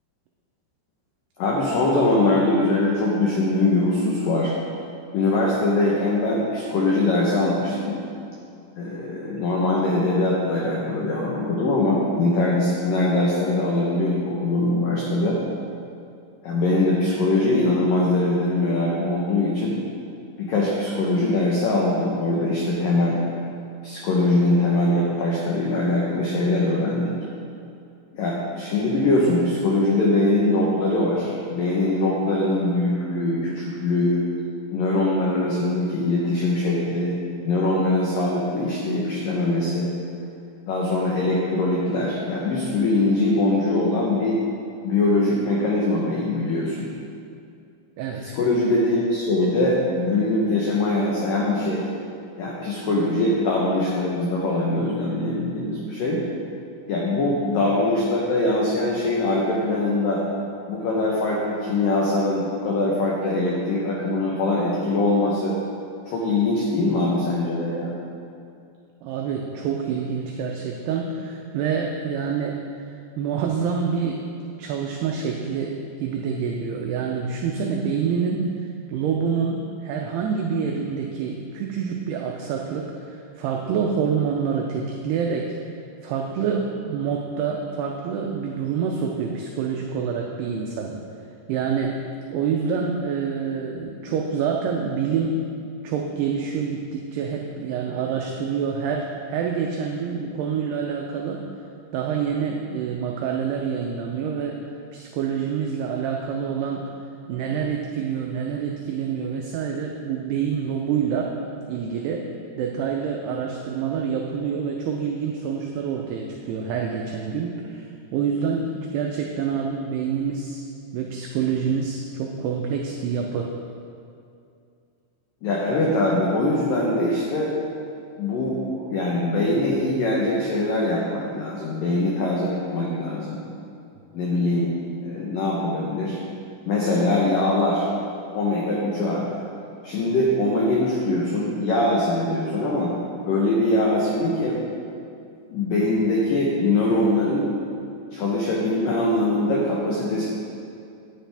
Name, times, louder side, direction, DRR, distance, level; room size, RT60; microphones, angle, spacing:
voice 1, 1.4-4.5 5.1-8.0 8.8-15.4 16.4-19.8 20.4-23.2 23.8-27.2 28.1-34.2 34.7-37.1 37.5-39.9 40.7-44.4 44.8-46.9 48.2-51.9 52.4-56.2 56.9-60.2 60.7-65.6 66.1-68.0 125.4-127.5 128.2-133.4 134.1-134.7 135.0-136.2 136.7-137.9 138.3-139.4 139.8-142.9 143.3-144.6 145.5-147.5 148.1-150.3, left 2 dB, 85° left, -4 dB, 1.9 m, -22 dB
voice 2, 48.0-48.3 69.0-74.2 74.6-85.6 86.0-91.0 91.5-92.0 92.3-95.4 95.8-101.4 101.9-104.6 104.9-106.9 107.3-111.3 111.7-112.3 112.6-120.6 120.9-123.5, right 6 dB, 90° right, 1 dB, 2.3 m, -27 dB
10.0 x 9.8 x 3.4 m, 2.5 s
omnidirectional pair, 5.4 m